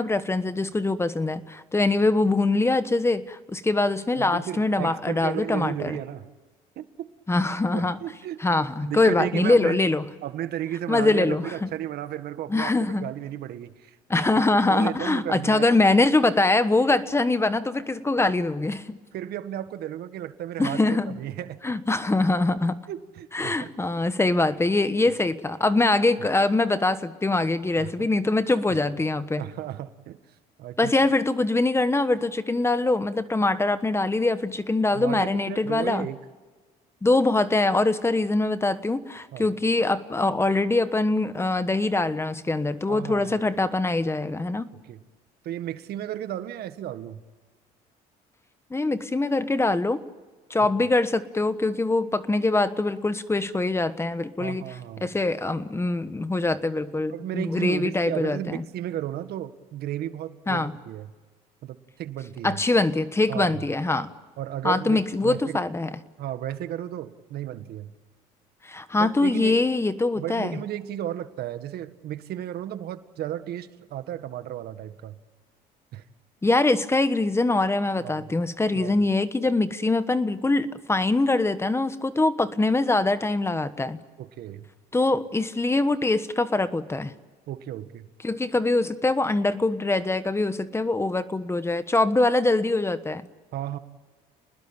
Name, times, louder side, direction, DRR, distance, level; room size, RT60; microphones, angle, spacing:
voice 1, 0.0-6.0 7.3-8.0 8.4-10.0 10.9-11.7 12.5-13.1 14.1-18.8 20.6-21.2 21.6-22.8 23.3-29.4 30.8-36.1 37.0-44.7 48.7-50.0 50.5-54.6 55.0-58.6 60.5-60.7 62.4-64.1 64.6-65.9 68.6-70.6 76.4-84.0 84.9-87.1 88.2-93.3, left 2 dB, 15° left, 13 dB, 1.3 m, -23 dB
voice 2, 4.2-6.3 6.7-7.1 7.7-9.8 10.2-12.7 13.0-14.4 14.7-15.7 19.1-21.6 22.9-23.7 27.8-27.9 29.4-30.2 30.6-30.9 34.9-36.2 39.3-39.5 42.9-43.5 44.7-45.0 45.4-47.2 54.4-55.1 57.1-61.1 61.6-62.6 63.3-63.6 64.4-65.6 66.2-67.9 68.9-69.6 70.1-75.2 75.9-76.0 78.0-78.3 78.7-79.0 84.2-84.7 87.5-88.1 93.5-93.8, right 11 dB, 65° right, 10 dB, 1.7 m, -34 dB
28.5 x 20.5 x 8.9 m, 1.4 s
cardioid pair, 100°, 17 cm